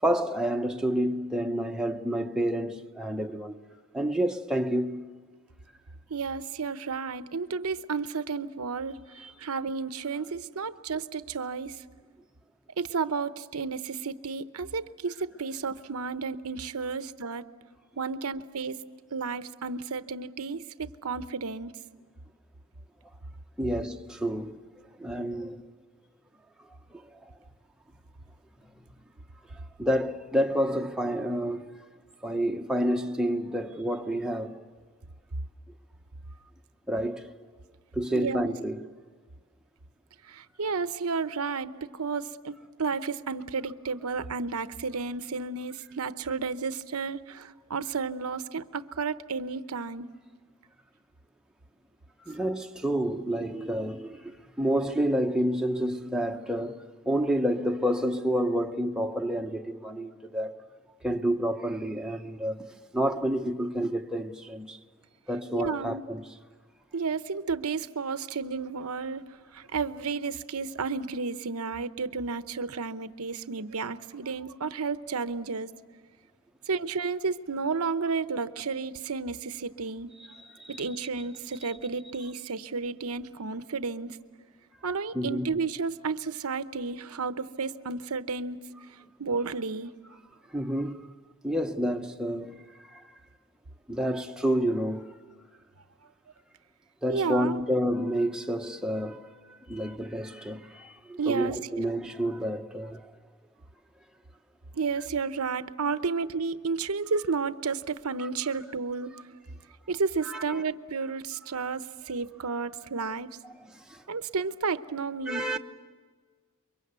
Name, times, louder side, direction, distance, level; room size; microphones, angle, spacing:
voice 1, 0.0-3.6 3.9-5.0 9.2-9.3 23.6-24.6 25.0-25.7 26.9-27.1 29.8-31.7 32.2-34.6 36.9-37.3 37.9-38.9 52.2-60.6 61.0-62.7 62.9-64.8 65.3-66.2 80.3-80.8 85.1-85.5 90.5-91.0 91.4-92.6 92.9-93.0 93.9-95.2 97.0-103.1 110.2-110.6 113.8-114.0 115.3-115.6, equal, 5° right, 1.0 m, -29 dB
voice 2, 6.1-9.0 9.4-11.8 12.8-17.4 18.0-18.8 19.1-20.6 21.0-21.7 38.1-38.5 40.3-50.1 65.5-66.0 66.9-69.3 69.5-75.7 76.7-80.1 80.7-84.2 84.8-88.7 89.2-89.9 97.1-97.6 101.2-101.6 104.7-109.1 109.9-113.4 114.1-115.6, right 4 dB, 85° right, 0.8 m, -32 dB
28.0 x 23.5 x 8.2 m
head